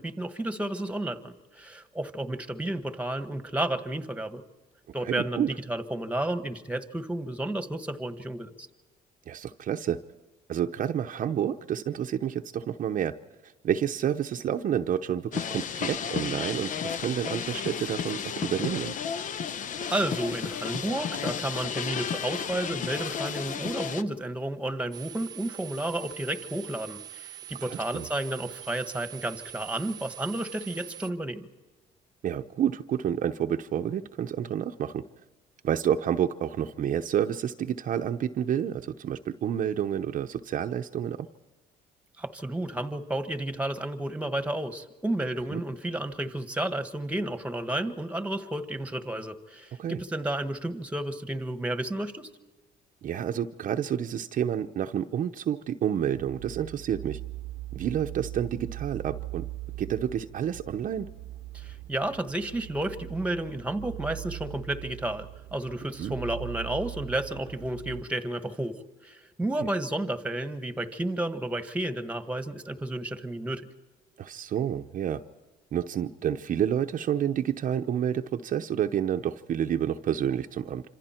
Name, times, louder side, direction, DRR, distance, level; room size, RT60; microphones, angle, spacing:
voice 1, 0.0-4.4 4.9-8.7 19.5-31.4 42.2-52.3 61.5-73.6, right 1 dB, 10° right, 9 dB, 1.5 m, -32 dB
voice 2, 5.0-5.5 9.3-10.0 10.5-13.1 13.4-18.9 27.7-28.1 32.2-35.0 35.6-41.3 45.5-45.6 49.8-50.0 53.0-57.2 57.7-59.4 59.8-61.1 66.0-66.1 69.6-69.7 74.2-75.2 75.7-80.8, right 9 dB, 50° right, 6 dB, 0.8 m, -29 dB
sound 1, 15.3-24.0, left 7 dB, 50° left, 0.9 m, -33 dB
sound 2, 24.9-31.1, right 12 dB, 25° right, 1.0 m, -44 dB
sound 3, 56.1-68.0, right 17 dB, 85° right, 0.9 m, -41 dB
26.5 x 26.5 x 4.5 m, 1.2 s
cardioid pair, 110°, 17 cm